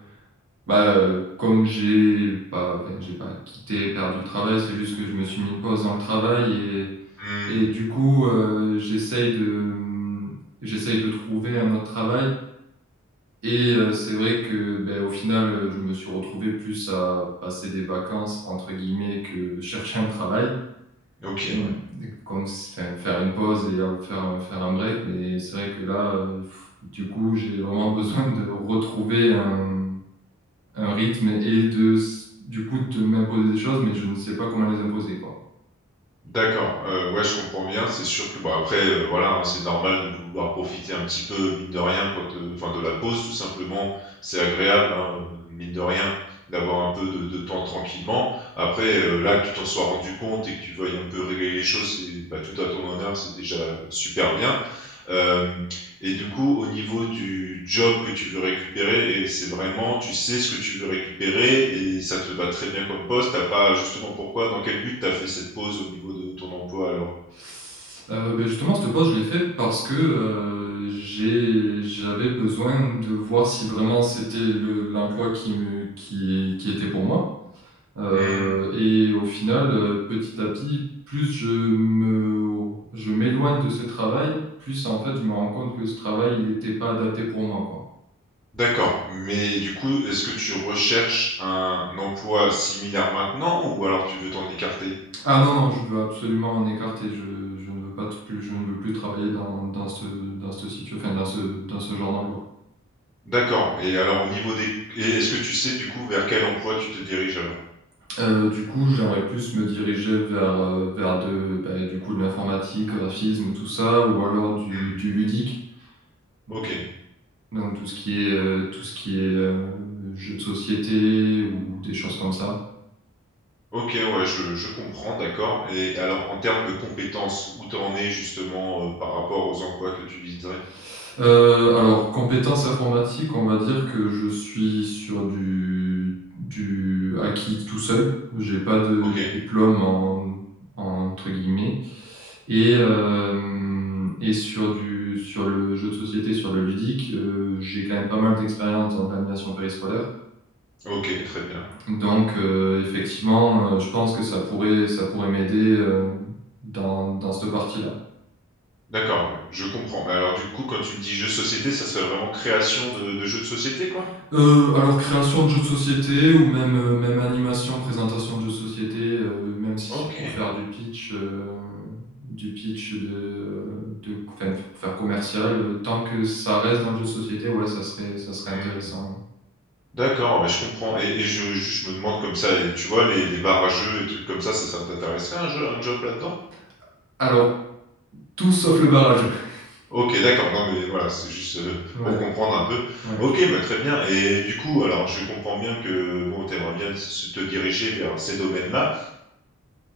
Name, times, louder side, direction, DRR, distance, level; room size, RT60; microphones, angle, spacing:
voice 1, 0.7-6.9 7.5-10.3 10.6-12.3 13.4-20.5 21.4-26.7 26.9-30.0 30.7-35.3 67.4-77.2 77.9-80.8 81.1-87.8 95.2-102.4 108.2-115.5 117.5-122.6 130.6-139.2 139.5-140.4 140.8-150.0 151.9-156.3 156.6-157.9 164.3-179.2 187.2-187.5 188.1-189.8 191.9-192.2 193.0-193.2, right 1 dB, 80° right, -5 dB, 0.8 m, -23 dB
voice 2, 7.2-7.6 21.2-21.7 36.2-46.1 46.5-67.1 78.1-78.6 88.5-94.9 103.3-107.5 114.7-114.9 116.5-116.8 123.7-130.6 139.1-139.3 150.8-151.6 158.9-164.1 169.9-170.3 178.4-178.9 179.9-186.3 189.9-199.1, equal, ahead, -8 dB, 0.4 m, -25 dB
2.2 x 2.2 x 2.6 m, 0.78 s
head